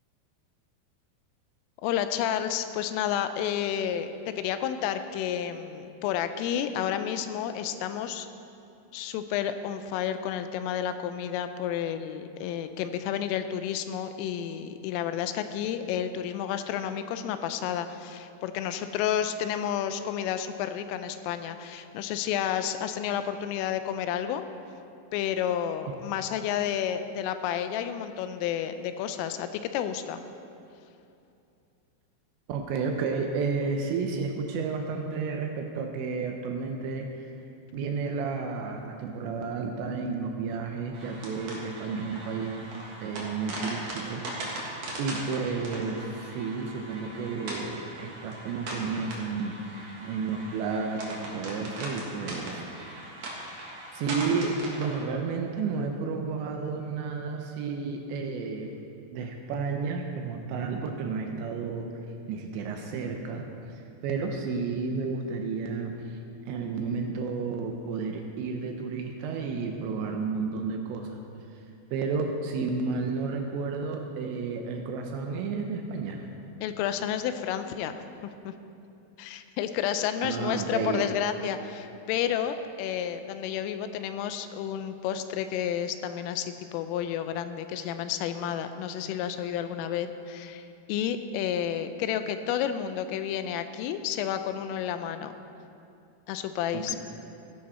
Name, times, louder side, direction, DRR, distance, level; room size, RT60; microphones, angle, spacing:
voice 1, 1.8-8.3 8.9-24.4 25.1-30.2 76.6-78.0 78.5-78.6 79.2-95.3 96.3-97.0, left 9 dB, 85° left, 9 dB, 3.2 m, -31 dB
voice 2, 32.5-37.3 37.7-42.7 43.0-44.6 45.0-53.1 53.9-58.8 59.1-61.9 62.3-66.2 66.5-71.2 71.9-76.3 80.2-81.1 96.7-97.0, right 4 dB, 80° right, 3 dB, 2.8 m, -32 dB
sound 1, 40.9-55.0, right 1 dB, 60° right, 1.8 m, -39 dB
16.5 x 10.5 x 4.3 m, 2.6 s
omnidirectional pair, 5.7 m